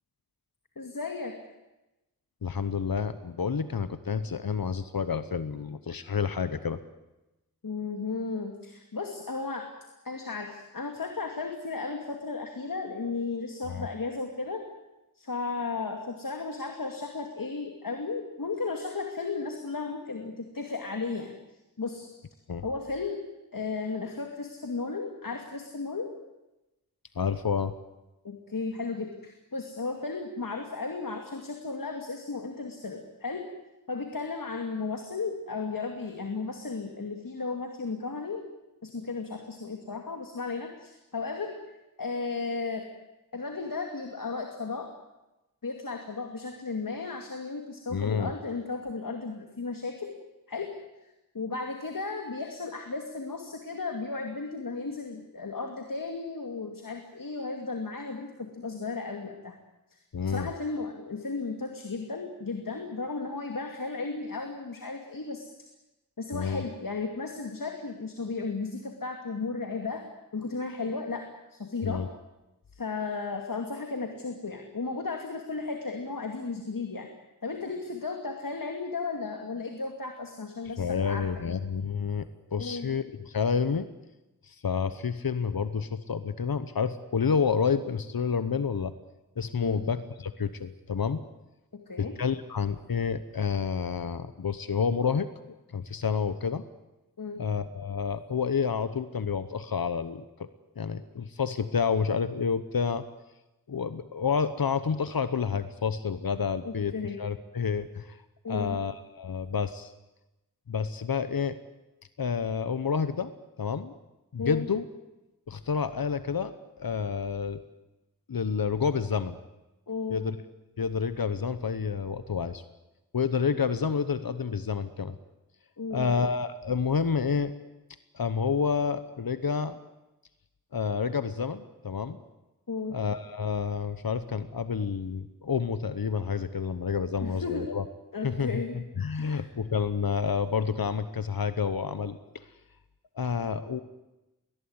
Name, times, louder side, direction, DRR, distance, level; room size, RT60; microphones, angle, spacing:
voice 1, 0.8-1.3 7.6-9.7 10.0-14.6 15.2-21.4 21.8-22.1 22.6-23.2 23.5-26.1 28.2-33.4 33.9-38.4 38.8-41.6 42.0-42.9 43.3-44.9 45.6-50.2 50.5-50.7 51.0-59.6 59.9-60.0 60.3-65.5 66.2-70.0 70.3-71.2 71.5-72.0 72.7-77.1 77.4-81.6 82.6-82.9 89.6-89.9 91.9-92.1 97.2-97.4 106.6-107.2 108.4-108.8 114.4-114.7 119.9-120.2 125.8-126.2 132.7-133.0 137.2-137.7 138.1-138.8 139.1-139.5, left 4 dB, 70° left, 4 dB, 2.4 m, -34 dB
voice 2, 2.4-6.8 13.7-13.9 22.5-22.6 27.2-27.7 47.9-48.3 60.1-60.5 66.3-66.6 71.8-72.1 80.8-83.9 84.4-88.9 89.4-91.2 92.0-95.3 95.7-96.6 97.4-100.5 100.8-103.0 103.7-106.9 107.2-108.2 108.5-109.9 110.7-111.6 112.2-113.3 113.6-113.9 114.3-114.8 115.5-117.6 118.3-119.4 120.1-120.4 120.8-122.6 123.1-125.2 125.9-127.5 128.1-129.8 130.7-132.2 132.9-137.8 138.2-138.6 139.0-142.4 143.1-143.8, left 6 dB, 85° left, 12 dB, 1.0 m, -29 dB
21.5 x 19.0 x 9.7 m, 0.99 s
wide cardioid pair, 70°, 34 cm